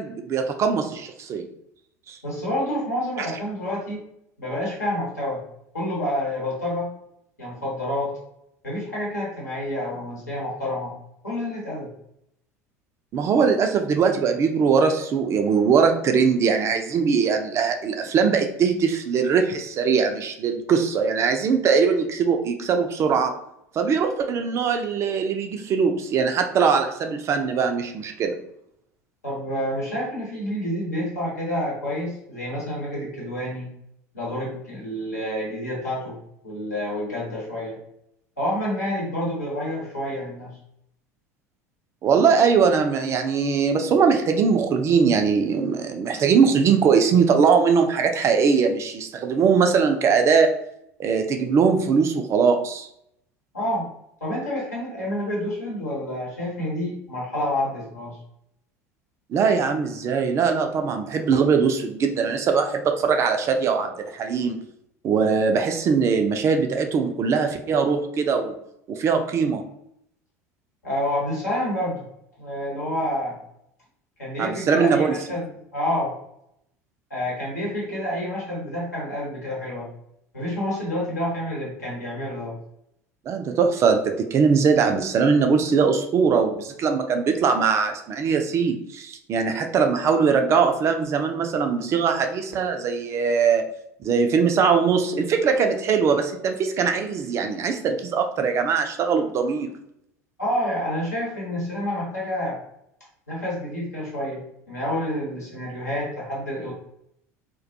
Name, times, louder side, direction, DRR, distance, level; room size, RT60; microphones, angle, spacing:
voice 1, 0.0-1.4 2.1-2.2 13.1-23.3 23.8-28.3 42.0-50.5 51.0-52.9 59.3-64.6 65.0-68.6 68.9-69.6 74.4-75.2 83.3-93.7 94.0-99.7, right 5 dB, 35° right, 5 dB, 0.3 m, -21 dB
voice 2, 2.2-4.0 4.4-5.4 5.7-6.9 7.4-8.2 8.6-10.9 11.2-11.9 29.2-33.7 34.1-36.2 36.4-37.8 38.4-40.5 53.5-53.9 54.2-58.2 70.8-72.0 72.4-73.4 74.2-76.1 77.1-79.9 80.3-82.6 100.4-102.6 103.3-104.4 104.7-106.7, left 1 dB, 80° left, -5 dB, 1.0 m, -28 dB
2.2 x 2.1 x 2.6 m, 0.76 s
figure-of-eight pair, 70°, 9 cm